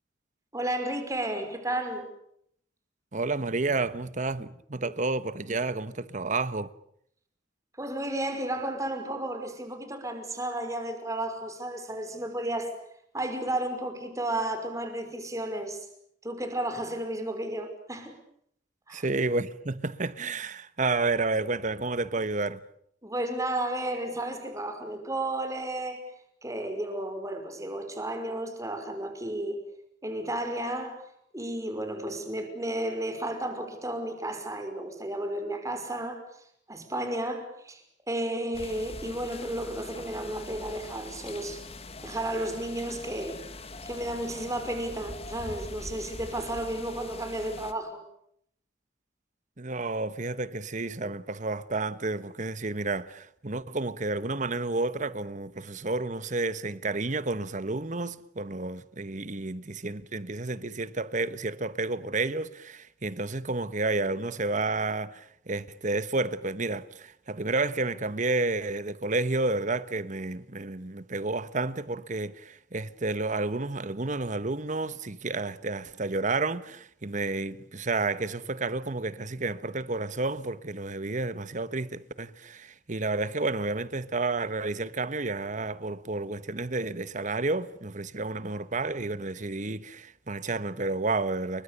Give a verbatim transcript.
Hola Enrique, ¿qué tal? Hola María, ¿cómo estás? ¿Cómo está todo por allá? ¿Cómo está el trabajo? Pues muy bien, te iba a contar un poco porque estoy un poquito cansada ya del trabajo, ¿sabes? A ver si me podías ayudar un poquito a tomar decisiones. Tú que trabajas en lo mismo que yo. Sí, bueno. A ver, a ver, cuéntame, ¿cómo te puedo ayudar? Pues nada, a ver, sabes que trabajo en el cole, que llevo, bueno, pues llevo ocho años trabajando aquí en Italia y bueno, pues me, me- me falta un poquito mi casa y me gustaría volverme a casa, a España. Eh, y bueno, pero lo que pasa es que me da una pena dejar solos, dejar a los niños que, que me da muchísima penita, ¿sabes? No sé si te pasa lo mismo cuando cambias de trabajo. No, fíjate que sí, o sea, me pasa bastante, porque es decir, mira, uno como que de alguna manera u otra, como profesor, uno se, se encariña con los alumnos con los, y, y enti- sien- empieza a sentir cierto apego, cierto apego por ellos, y entonces como que ay, uno se va, este, es fuerte. Pues mira, la primera vez que me cambié de colegio, de verdad que me, me, me pegó bastante porque este, los, algunos, algunos de los alumnos sí que, este, hasta lloraron. Y me, o sea, que eso fue algo como que casi que me parte el corazón porque los vi demasiado tristes, pues. Y la verdad es que, bueno, obviamente estaba, realicé el cambio ya por, por cuestiones de, de salario, me ofrecieron una mejor paga y bueno, decidí marcharme, pero wow, de verdad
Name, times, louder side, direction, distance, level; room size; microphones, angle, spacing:
voice 1, 0.5-2.1 4.8-4.9 7.8-12.7 13.1-15.9 16.2-18.2 18.9-19.1 23.0-26.1 26.4-29.6 30.0-41.6 42.0-43.4 43.9-48.0, right 1 dB, 15° right, 5.6 m, -33 dB
voice 2, 3.1-6.7 18.9-22.6 49.6-91.6, right 3 dB, 40° right, 1.3 m, -31 dB
sound 1, 38.5-47.7, left 2 dB, 35° left, 2.3 m, -43 dB
30.0 x 23.5 x 6.9 m
head